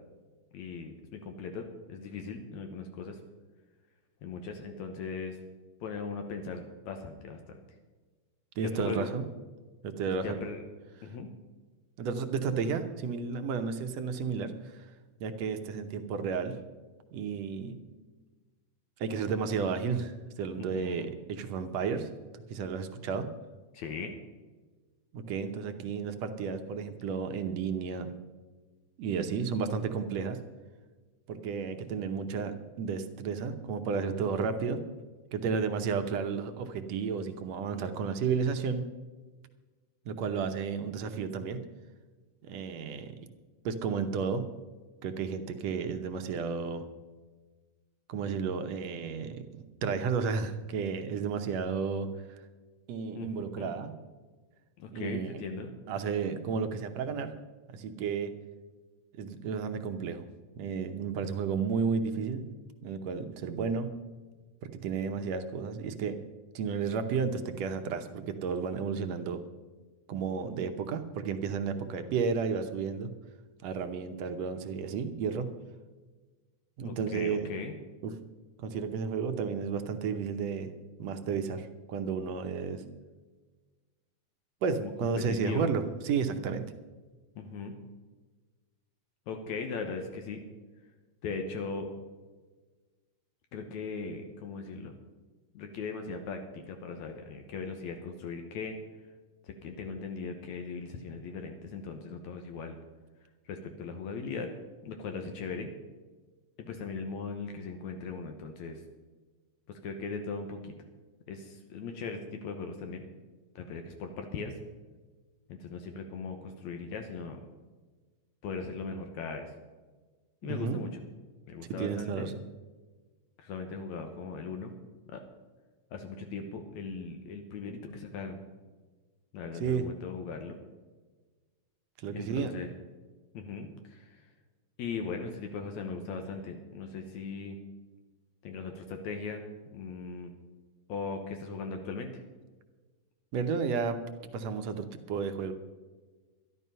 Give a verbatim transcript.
y es muy completo, es difícil en algunas cosas, en muchas, entonces pone a uno a pensar bastante, bastante. Tienes toda razón. Tienes razón. Per... Uh-huh. Entonces, de estrategia, similar, bueno, no es, no es similar, ya que este es en tiempo real y hay que ser demasiado ágil. Estoy hablando de Age of Empires, quizás lo has escuchado. Sí. Ok, entonces aquí las partidas, por ejemplo, en línea y así, son bastante complejas porque hay que tener mucha destreza como para hacer todo rápido, hay que tener demasiado claros los objetivos y cómo avanzar con la civilización, lo cual lo hace un desafío también. Eh, pues como en todo, creo que hay gente que es demasiado, ¿cómo decirlo? Eh, tryhard, o sea, que es demasiado involucrada. Ok, y entiendo. Hace como lo que sea para ganar, así que es, es bastante complejo. Eh, me parece un juego muy, muy difícil, en el cual ser bueno, porque tiene demasiadas cosas. Y es que si no eres rápido, entonces te quedas atrás, porque todos van evolucionando como de época, porque empieza en la época de piedra y va subiendo a herramientas, bronce y así, hierro. Entonces, okay, okay. Uf, considero que ese juego también es bastante difícil de masterizar cuando uno es, pues, cuando se decide jugarlo. Sí, exactamente. Uh-huh. Ok, la verdad es que sí. De hecho, creo que, ¿cómo decirlo? Requiere demasiada práctica para saber a qué velocidad construir qué. Sé que tengo entendido que hay civilizaciones diferentes, entonces no todo es igual respecto a la jugabilidad, lo cual lo hace chévere. Y pues también el modo en el que se encuentre uno, entonces, pues creo que hay de todo un poquito. Es, es muy chévere este tipo de juegos también, también que es por partidas, entonces no siempre como construir y ya, sino poder hacerlo mejor cada vez. Y me uh-huh. gusta mucho, me gusta sí, bastante. Solamente he jugado como el uno, ah, hace mucho tiempo, el, el primerito que sacaron. La verdad, sí. No me momento jugarlo. Claro que sí. Uh-huh. Y bueno, este tipo de cosas me gusta bastante. No sé si tengas otra estrategia mmm, o qué estás jugando actualmente. Bueno, ya pasamos a otro tipo de juego.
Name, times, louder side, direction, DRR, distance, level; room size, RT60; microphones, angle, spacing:
voice 1, 0.5-3.2 4.2-5.4 5.8-7.6 8.6-9.1 10.2-10.6 11.0-11.3 20.6-21.1 23.7-24.1 53.1-53.3 53.6-53.8 54.8-55.7 76.8-77.7 84.8-85.7 87.4-87.7 89.3-90.4 91.2-91.9 93.5-94.9 95.5-98.8 99.4-102.8 103.5-104.5 104.8-105.7 106.6-108.8 109.7-110.7 111.3-113.0 113.6-114.6 115.5-117.4 118.4-119.5 120.4-121.0 121.5-122.3 123.4-124.7 125.1-125.2 125.9-128.4 129.3-130.6 132.1-132.7 133.3-134.2 134.8-137.6 138.4-139.4 139.7-140.3 140.9-142.2, left 4 dB, 75° left, 5 dB, 2.3 m, -39 dB
voice 2, 8.6-9.2 9.8-10.4 12.0-14.9 15.2-16.6 17.1-17.8 19.0-23.3 25.1-28.1 29.0-30.4 31.3-34.8 35.3-38.9 40.1-41.6 42.5-43.3 43.7-44.5 45.0-46.9 48.1-52.1 52.9-53.9 54.9-55.3 55.9-57.3 57.7-58.3 59.2-60.3 60.6-62.5 62.8-63.9 64.7-66.2 66.6-69.4 70.1-73.1 73.6-75.5 76.8-77.5 78.0-78.1 78.6-80.7 81.0-82.8 84.6-86.6 120.4-120.8 121.8-122.3 129.6-129.9 132.0-132.5 143.3-144.0 144.3-145.5, right 6 dB, 70° right, 8 dB, 2.0 m, -32 dB
12.5 x 12.0 x 5.6 m, 1.3 s
omnidirectional pair, 3.4 m